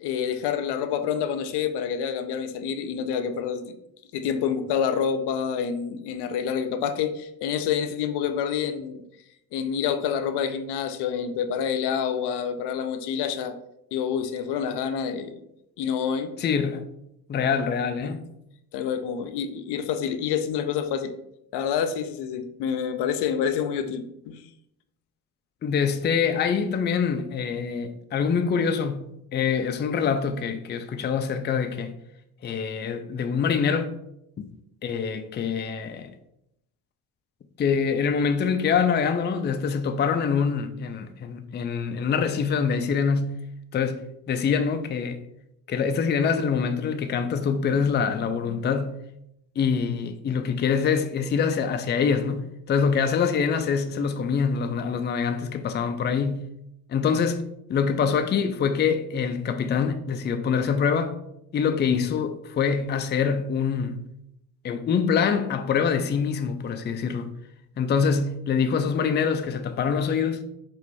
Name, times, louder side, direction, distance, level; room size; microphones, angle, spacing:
voice 1, 0.0-3.7 4.1-9.0 9.5-13.6 13.9-15.4 15.8-16.3 18.0-18.2 18.7-21.1 21.5-24.4, left 7 dB, 80° left, 0.5 m, -27 dB
voice 2, 16.4-16.8 17.3-18.3 25.6-31.9 32.4-33.9 34.4-34.5 34.8-36.1 37.6-43.4 43.7-45.2 45.7-49.0 49.6-56.5 56.9-61.2 61.5-64.0 64.6-67.3 67.8-70.4, left 6 dB, 30° left, 0.4 m, -25 dB
4.6 x 3.1 x 2.6 m
cardioid pair, 80°, 39 cm